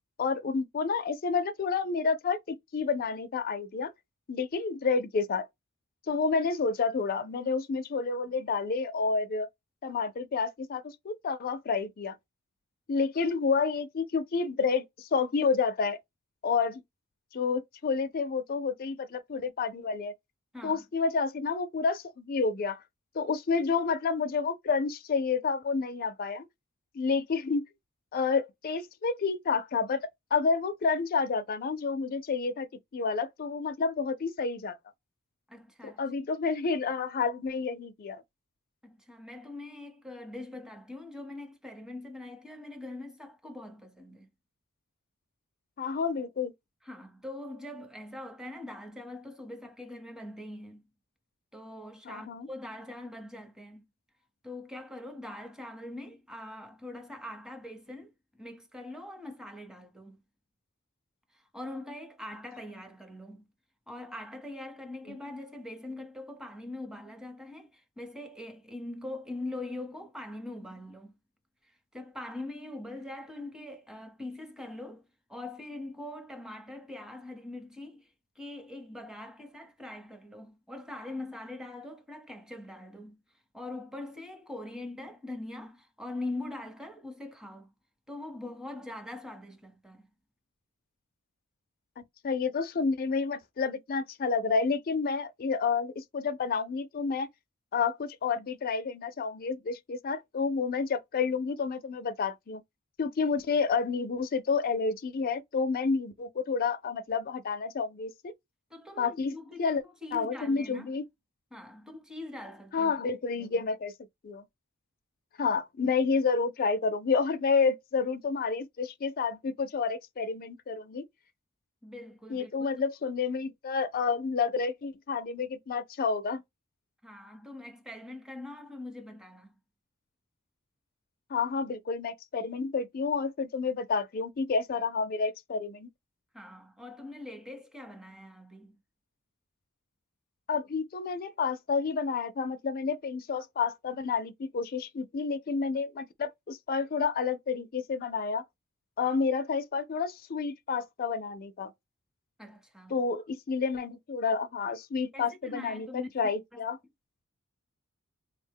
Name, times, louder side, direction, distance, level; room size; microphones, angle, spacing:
voice 1, 0.2-2.4 2.7-3.9 4.3-5.5 6.1-9.5 9.8-12.2 12.9-16.0 16.4-16.8 17.3-20.1 20.6-22.8 23.1-26.5 26.9-27.6 28.1-30.0 30.3-32.7 32.9-34.8 35.8-38.2 45.8-46.5 52.1-52.5 92.2-97.3 97.7-102.6 103.0-108.3 109.0-109.3 109.6-109.8 110.1-111.0 112.7-113.9 114.2-114.4 115.4-121.1 122.3-126.4 131.3-135.9 140.5-148.4 149.0-151.7 152.9-156.8, left 5 dB, 45° left, 0.4 m, -29 dB
voice 2, 35.5-36.0 38.8-44.3 46.8-50.9 51.5-53.9 54.4-60.2 61.3-63.5 63.9-71.2 71.6-83.2 83.5-87.7 88.1-90.1 108.7-110.9 111.5-113.0 113.4-113.6 121.8-122.7 127.0-129.5 136.3-138.8 152.4-153.0 155.1-156.1 156.5-156.6, left 2 dB, 5° right, 0.8 m, -43 dB
3.7 x 2.1 x 3.5 m
head